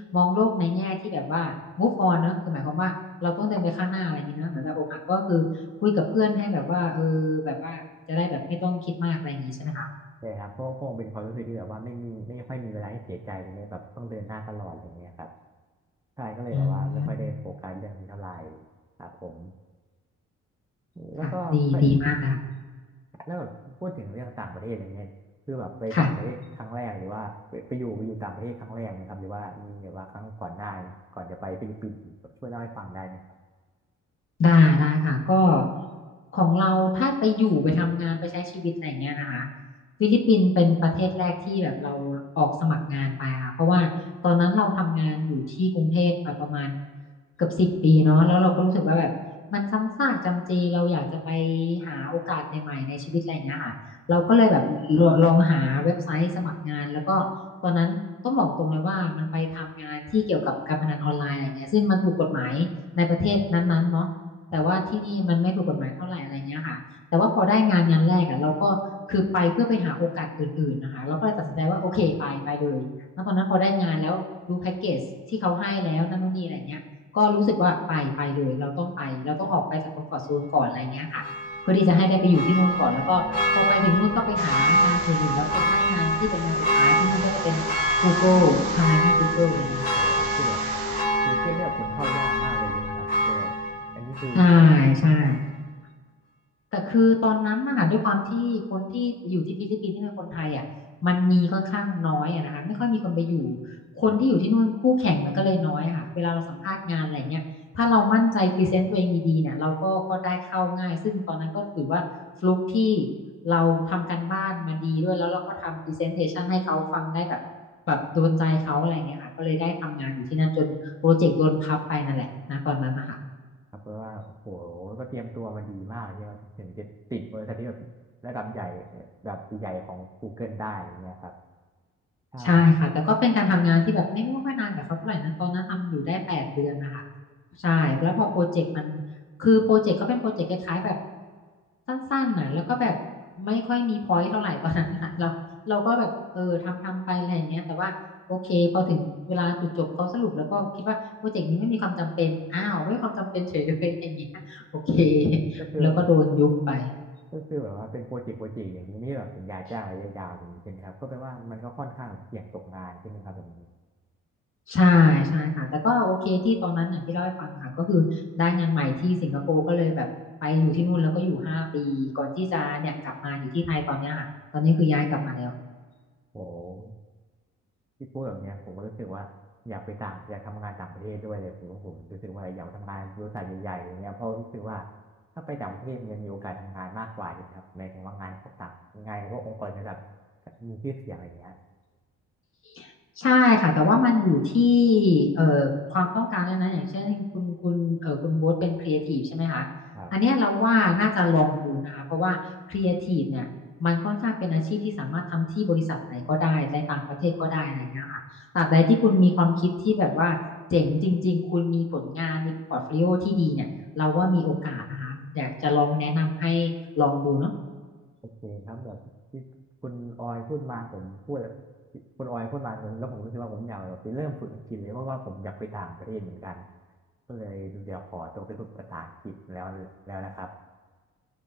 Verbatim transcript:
มองโลกในแง่ที่แบบว่า move on เนอะคือหมายความว่าเราต้องเดินไปข้างหน้าอะไรอย่างนี้นะเหมือนแบบอกหักก็คือคุยกับเพื่อนให้แบบว่าเออแบบว่าจะได้แบบไม่ต้องคิดมากอะไรอย่างนี้ใช่ไหมคะใช่ครับเพราะคงเป็นความรู้สึกที่แบบว่าไม่มีไม่ค่อยมีเวลาให้เสียใจอะไรเงี้ยแบบต้องเดินหน้าตลอดอะไรเงี้ยครับใช่ก็เลยอืแบบว่าไม่ค่อยได้มโฟกัสเรื่องนี้เท่าไหร่ครับผมแล้วค่ะก็ดีไปดีมากนะคะแล้วแบบพูดถึงเรื่องต่างประเทศอย่างเงี้ยคือแบบไปต่างประเทค่ะ ศครั้งแรกหรือว่าไปไปอยู่ไปอยู่ต่างประเทศครั้งแรกนะครับหรือว่ามีแบบว่าครั้งก่อนหน้าก่อนจะไปฟิลิปปินส์อีกช่วยเล่าให้ฟังได้ไหมครับได้ได้ค่ะก็ของเราถ้าไปอยู่ไปทำงานไปใช้ชีวิตอะไรเงี้ยนะคะฟิลิปปินส์เป็นประเทศแรกที่แบบเราออกสมัครงานไปค่ะเพราะว่าตอนนั้นเราทำงานอยู่ที่กรุงเทพมาประมาณเกือบสิบปีเนาะแล้วเราก็รู้สึกว่าแบบมันซ้ำซากจำเจเราอยากจะไปหาโอกาสใหม่ๆในชีวิตอะไรเงี้ยค่ะเราก็เลยแบบลลองหาเว็บไซต์สมัครงานแล้วก็ตอนนั้นต้องบอกตรงเลยว่ามันไปทำงานที่เกี่ยวกับการพนันออนไลน์อะไรเงี้ยซึ่งมันถูกกฎหมายในประเทศนั้นๆเนาะ แต่ว่าที่นี่มันไม่ถูกกฎหมายเท่าไหร่อะไรเงี้ยค่ะแต่ว่าพอได้งานงานแรกอ่ะเราก็คือไปเพื่อไปหาโอกาสอื่นๆนะคะเราก็เลยตัดสินใจว่าโอเคไปไปเลยแล้วตอนนั้นพอได้งานแล้วดูแพ็กเกจที่เขาให้แล้วนั่นนู่นนี่อะไรเงี้ยก็รู้สึกว่าไปไปเลยเราต้องไปเราต้องออกไปจากคอมฟอร์ z โซนก่อนอะไรเงี้ยค่ะเพื่อที่จะให้ได้ไปอยู่ที่นู่นก่อนแล้วก็พอไปถึงนู่นก็ไปหางานอื่นๆแล้วก็ได้งานที่เป็นงานสุดท้ายที่นู่นก็จะเป็น Google ทำงานให้ Google อะไรเงี้ยค่ะคือแบบคือเพื่อนเนี่ยคนเข้ายากมากเลยนะครับเลยอันนี้คือใช่ใช่ แต่คือตอนนั้นนะคะด้วยความที่คนที่อยู่ที่ฟิลิปปินส์ที่เป็นคนไทยอ่ะมันมีค่อนข้างน้อยอะนะคะไม่ค่อยมีคนไปอยู่คนที่อยู่ที่นู่นคู่แข่งมันก็เลยน้อยอะค่ะเวลาเราสัมภาษณ์งานอะไรเงี้ยถ้าเรามั่นใจพรีเซนต์ตัวเองดีๆเนี่ยเราก็ก็ได้เข้าง่ายซึ่งตอนนั้นก็ถือว่าฟลุกที่เราทำการบ้านมาดีด้วยแล้วเราก็ทำพรีเซนเทชันให้เขาฟังได้แบบแบบโดนใจเขาอะไรเงี้ยค่ะก็เลยได้ทำงานอยู่ที่นั่นจนโปรเจกต์โดนพับไปนั่นแหละนะตอนนั้นนะคะครับเพราะว่าโอ้โหก็เตรียมตัวมาดีมากใช่ไหมถึงจะติดบริษัทที่แบบระดับใหญ่แบบใหญ่ของ Google ได้อย่างเงี้ยครับใช่ใช่ค่ะแต่ก็เป็นการทำงานที่แบบไม่ไม่ค่อยนานกับเขาเท่าไหร่นะตอนนั้นทำอยู่ได้แปดเดือนนะคะใช่แล้วพอโปรเจกต์มันคือโปรเจกต์ก็เป็นโปรเจกต์คล้ายๆแบบสั้นๆน่ะแล้วก็แบบไม่ค่อยมีพอยต์เท่าไหร่ตอนนั้นน่ะเราเราก็แบบเออทำทำไปอะไรอย่างเงี้ยแต่ว่าโอเคพอถึงเวลาจุดจบเขาสรุปแล้วก็คิดว่าโปรเจกต์นี้ไม่มีความจำเป็นอ้าวไม่มีความจำเป็นเฉยเลยอย่างเงี้ยโอเคก็คือแล้วก็โดนยุบไป ก็คือแบบว่าเป็นโปรเจกต์โปรเจกต์อย่างนี้ไม่ใช่แบบสัญญาจ้างระยะยาวอย่างนี้ใช่ไหมครับก็แปลว่ามันก็ค่อนข้างเสี่ยงตกงานใช่ไหมครับแบบนี้ใช่ใช่ค่ะแต่ก็โอเคที่ตอนนั้นอย่างที่เล่าให้ฟังค่ะก็คือได้งานใหม่ที่สิงคโปร์ก็เลยแบบไปอยู่ที่นู่นแล้วก็อยู่ห้าปีก่อนที่จะเนี่ยกลับมาอยู่ที่ไทยตอนเนี้ยค่ะตอนนี้คือย้ายกลับมาแล้วโอ้ที่พูดแบบเนี้ยผมก็รู้สึกว่าอยากไปต่างอยากทำงานต่างประเทศด้วยเลยผมผมรู้สึกว่าอยากไปทำงานบริษัทใหญ่ๆอย่างเงี้ยเพราะรู้สึกว่าถ้าไปต่างประเทศมันจะมีโอกาสทำงานมากกว่าใช่ไหมครับหมายถึงว่างานพวกต่างงานกับพวกองค์กรระดับมีชื่อเสียงอะไรเงี้ยใช่ค่ะแต่ว่ามันอยู่ที่เอ่อความต้องการแล้วนะอย่างเช่นคุณคุณเอ่อคุณโบ๊ทเป็นครีเอทีฟใช่ไหมคะครับอันเนี้ยเราว่าน่าจะลองดูนะคะเพราะว่าครีเอทีฟเนี่ยมันค่อนข้างเป็นอาชีพที่สามารถทำที่บริษัทไหนก็ได้ในต่างประเทศก็ได้อะไรเงี้ยค่ะตราบใดที่คุณมีความคิดที่แบบว่าเจ๋งจริงๆคุณมีผลงานมีพอร์ตโฟลิโอที่ดีเนี่ยเราว่ามีโอกาสนะคะอยากจะลองแนะนำให้ลองดูเนาะ โอเคครับแบบที่คุณออยพูดมาผมพูดคุณออยพูดมาแล้วผมรู้สึกว่าผมอยากแบบไปเริ่มฝึกอังกฤษเลยเพราะว่าผมอยากไปต่างประเทศเหมือนกันก็เลยเดี๋ยวขอตัวไปฝึกภาษาอังกฤษแล้วแล้วนะครับ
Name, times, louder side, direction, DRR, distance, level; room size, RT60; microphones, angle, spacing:
voice 1, 0.1-2.9 3.2-5.4 5.8-7.8 8.1-9.9 16.5-17.1 21.2-22.4 25.9-26.1 34.4-35.6 36.3-39.5 40.0-43.9 44.2-46.8 47.4-49.1 49.5-53.7 54.1-57.3 57.6-62.7 63.0-64.1 64.5-66.8 67.1-68.8 69.1-72.8 73.2-74.2 74.5-75.0 75.3-76.8 77.1-81.2 81.6-83.2 83.5-87.6 88.0-90.0 94.3-95.4 96.7-100.6 101.0-103.6 104.0-107.4 107.7-112.0 112.4-113.1 113.4-117.4 117.9-123.2 132.4-137.0 137.6-139.0 139.4-140.9 141.9-142.9 143.4-145.3 145.7-146.1 146.3-147.9 148.3-151.0 151.2-156.9 164.7-168.0 168.4-170.0 170.4-172.9 173.2-174.2 174.5-175.5 192.8-192.9 193.2-199.7 200.1-202.4 202.7-203.5 203.8-208.2 208.5-209.5 209.8-210.4 210.7-213.6 213.9-216.7 217.0-217.5, left 3 dB, 45° left, 2 dB, 1.3 m, -23 dB
voice 2, 10.2-15.3 16.2-18.6 19.0-19.5 21.0-21.9 23.3-23.5 23.8-25.1 25.5-32.1 32.4-33.2 54.1-54.2 90.0-90.6 91.3-93.5 93.9-94.7 95.2-95.3 104.1-104.2 123.7-127.9 128.2-131.3 132.3-132.7 155.6-156.1 157.3-163.7 176.3-176.9 178.1-179.3 179.7-184.9 185.4-190.0 190.6-191.5 199.9-200.1 218.2-219.0 219.3-219.4 219.8-221.5 222.2-226.7 227.3-230.5, right 1 dB, 10° right, 3 dB, 0.6 m, -36 dB
Church bell, 81.2-94.9 95.3-95.4, equal, 30° left, 1.9 m, -25 dB
sound 1, 84.4-91.0, right 7 dB, 90° right, 0.8 m, -36 dB
14.5 x 5.2 x 2.6 m, 1.4 s
cardioid pair, 90°, 30 cm